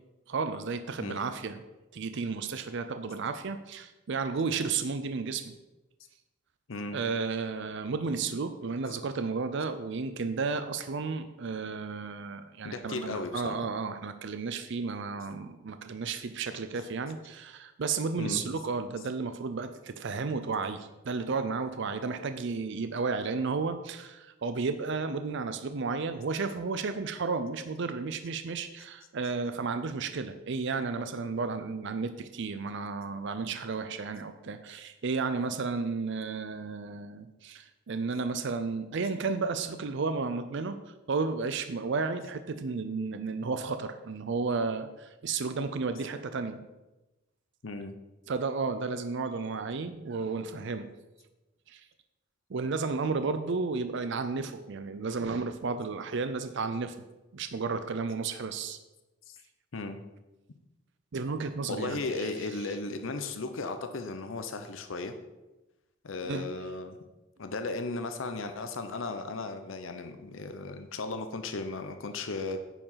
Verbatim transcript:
خالص، ده يتاخد بالعافيه، تيجي تيجي المستشفى كده تاخده بالعافيه ويعالجوه ويشيلوا السموم دي من جسمه. مم. آه مدمن السلوك، بما انك ذكرت الموضوع ده، ويمكن ده اصلا آه يعني ده كتير قوي بصراحه. اه اه احنا ما اتكلمناش فيه ما ما اتكلمناش فيه بشكل كافي يعني. بس مدمن مم. السلوك اه ده, ده اللي المفروض بقى تتفهمه وتوعيه، ده اللي تقعد معاه وتوعيه، ده محتاج يبقى واعي، لان هو هو بيبقى مدمن على سلوك معين، هو شايفه هو شايفه مش حرام، مش مضر، مش مش مش آه فما عندوش مشكله. ايه يعني انا مثلا بقعد على النت كتير، ما انا ما بعملش حاجه وحشه يعني او بتاع. ايه يعني مثلا آه ان انا مثلا ايا كان بقى السلوك اللي هو مدمنه، هو ما بيبقاش واعي حته ان ان هو في خطر، ان هو السلوك ده ممكن يوديه لحته ثانيه. فده اه ده لازم نقعد ونوعيه ونفهمه، ولازم الامر برضو يبقى نعنفه، يعني لازم الامر في بعض الاحيان لازم تعنفه، مش مجرد كلام ونصح بس. امم دي من وجهه نظري. والله يعني الادمان السلوكي اعتقد ان هو سهل شويه، آه ده لان مثلا يعني مثلا انا انا يعني ان شاء الله ما كنتش ما كنتش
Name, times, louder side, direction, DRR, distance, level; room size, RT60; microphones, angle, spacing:
voice 1, 0.3-1.6 1.9-5.5 6.9-46.6 48.3-50.9 51.7-51.8 52.5-56.9 57.3-58.8 61.1-62.3 66.3-66.5, right 4 dB, 60° right, 9 dB, 0.5 m, -33 dB
voice 2, 12.6-13.7 18.2-18.4 47.6-47.9 59.3-59.4 59.7-60.0 61.7-65.2 66.0-67.0 67.4-72.6, left 3 dB, 75° left, 7 dB, 0.7 m, -36 dB
9.8 x 4.8 x 5.7 m, 1.0 s
head